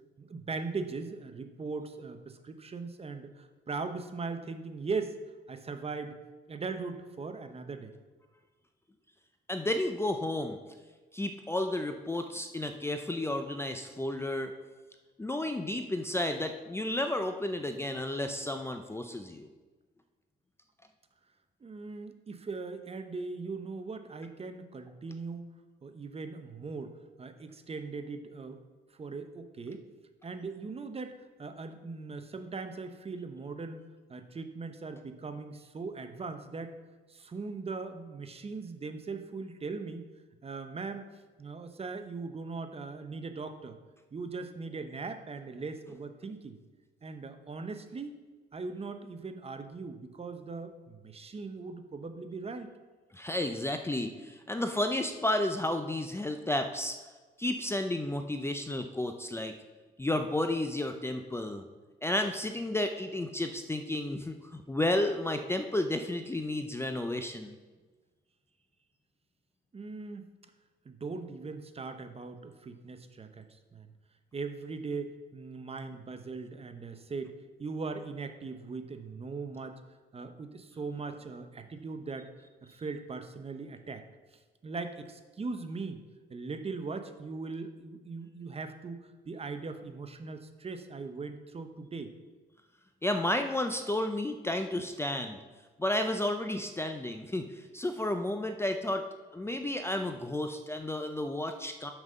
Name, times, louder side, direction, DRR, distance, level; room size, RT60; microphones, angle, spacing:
voice 1, 0.2-5.1 5.5-6.2 6.5-7.9 21.6-25.5 25.8-28.6 28.9-29.9 30.2-36.8 37.1-40.1 40.4-41.1 41.4-43.8 44.1-46.6 47.0-48.1 48.5-52.7 69.7-70.3 70.8-73.9 74.3-79.8 80.1-82.3 82.6-84.0 84.3-86.0 86.3-92.1, right 4 dB, 30° right, 8 dB, 0.8 m, -40 dB
voice 2, 9.5-10.6 11.1-14.5 15.2-19.5 53.1-56.9 57.4-59.5 60.0-61.6 62.0-67.6 93.0-95.4 95.8-97.5 97.7-99.0 99.3-101.9, left 1 dB, 10° left, 6 dB, 0.5 m, -32 dB
6.0 x 5.4 x 6.5 m, 1.3 s
cardioid pair, 90°, 20 cm